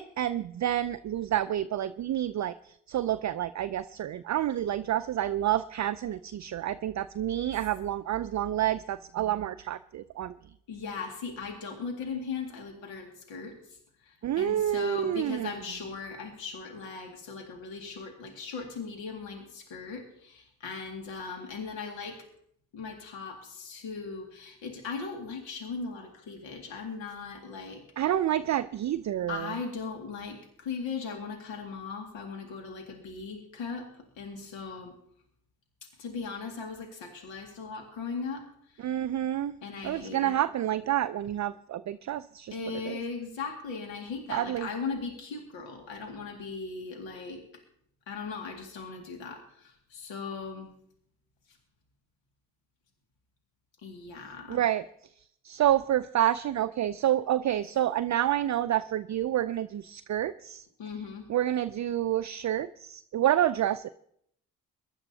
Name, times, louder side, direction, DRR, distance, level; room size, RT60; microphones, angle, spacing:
voice 1, 0.0-10.4 14.2-15.5 28.0-29.5 38.8-39.5 39.8-42.6 42.8-43.0 44.3-44.7 54.5-54.9 55.4-60.7 61.3-63.9, right 12 dB, 40° right, 12 dB, 0.5 m, -28 dB
voice 2, 10.7-13.6 14.0-22.2 22.7-27.8 29.3-33.9 34.2-34.9 36.0-38.4 38.8-38.9 39.6-40.3 42.5-47.4 48.1-50.7 53.8-54.6 60.8-61.3, left 5 dB, 70° left, 3 dB, 2.3 m, -38 dB
22.5 x 11.5 x 2.8 m, 0.69 s
hypercardioid pair, 45°, 47 cm